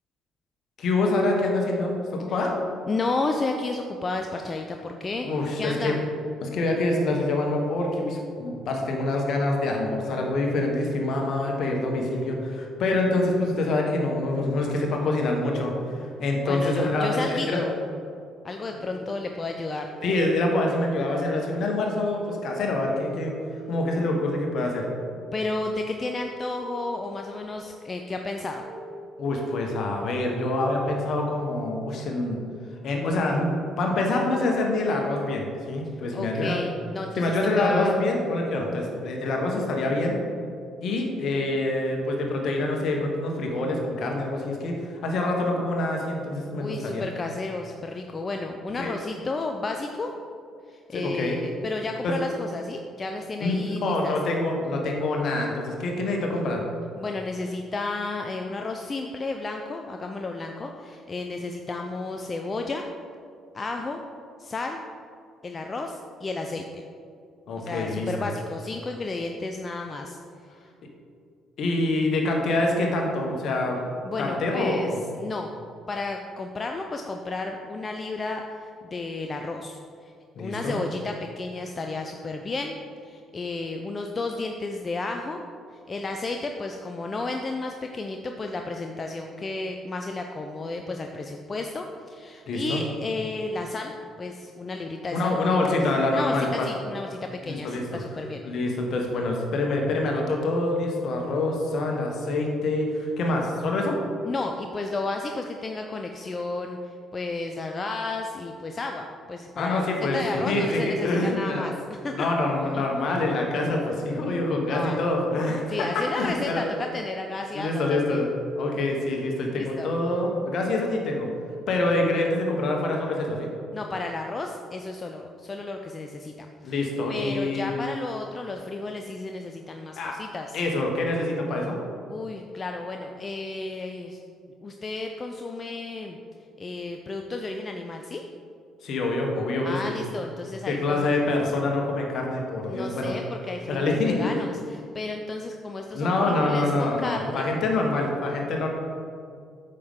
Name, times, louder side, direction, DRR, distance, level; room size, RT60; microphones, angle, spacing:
voice 1, 0.8-2.5 5.2-6.0 6.4-17.6 20.0-23.3 23.7-24.9 29.2-32.4 32.8-36.6 37.2-40.2 40.8-44.7 45.0-47.0 48.8-48.9 50.9-51.4 52.0-52.2 53.4-56.6 67.5-68.3 71.6-73.8 74.2-75.0 80.3-80.8 92.5-92.8 95.1-96.7 97.4-98.0 98.4-103.9 109.6-110.2 110.4-111.7 112.1-115.7 115.9-116.7 117.5-118.3 118.6-121.3 121.7-123.5 126.6-127.8 129.9-130.2 130.5-131.8 138.8-140.0 140.7-143.2 143.7-144.3 145.9-148.7, left 2 dB, 60° left, 1 dB, 1.4 m, -26 dB
voice 2, 2.9-5.3 5.6-6.0 16.4-17.7 18.4-19.9 25.3-28.6 36.1-38.0 46.6-50.1 50.7-54.1 57.0-62.9 63.5-64.0 64.4-64.8 65.4-66.8 67.6-70.2 70.6-70.7 74.0-75.5 75.9-80.1 80.4-82.8 83.0-85.4 85.9-95.4 95.7-95.8 96.1-98.4 104.2-112.3 112.7-112.9 114.7-115.0 115.7-118.2 119.6-119.9 123.7-126.7 127.1-130.6 132.1-134.2 134.6-136.2 136.6-138.2 139.6-141.1 142.7-147.5, left 3 dB, 35° left, 3 dB, 0.6 m, -32 dB
sound 1, 16.9-17.9 19.9-20.9 22.9-23.9 25.9-26.9 27.4-27.5 28.6-29.6 31.6-31.7, right 2 dB, 45° right, 2.0 m, -42 dB
8.5 x 6.6 x 3.7 m, 2.3 s
hypercardioid pair, 50°, 0 cm